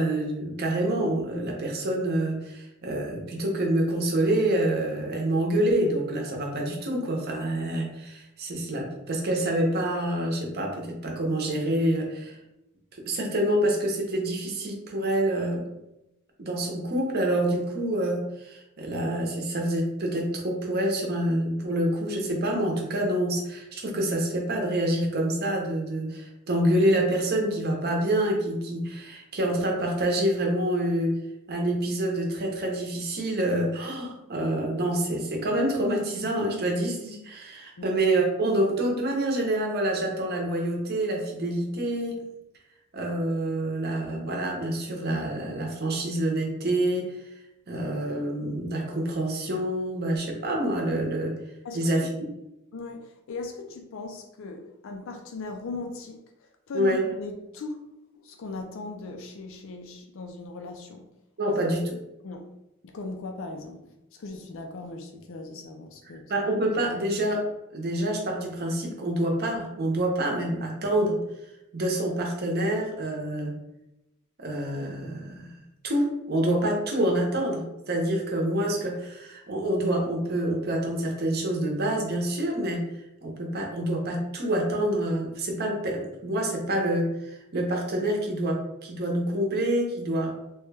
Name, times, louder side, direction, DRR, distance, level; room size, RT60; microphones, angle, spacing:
voice 1, 0.0-12.4 13.1-15.7 16.4-31.2 31.5-42.2 42.9-47.2 47.7-51.3 51.7-52.1 56.7-57.0 61.4-61.9 66.3-71.2 71.7-73.5 74.4-75.5 75.8-82.9 83.2-90.4, right 1 dB, 45° right, 0 dB, 0.7 m, -27 dB
voice 2, 51.6-52.0 52.7-57.8 58.2-61.1 61.5-61.6 61.8-62.0 62.2-62.5 62.8-66.3, left 3 dB, 60° left, 4 dB, 0.4 m, -38 dB
3.0 x 2.2 x 3.2 m, 0.90 s
head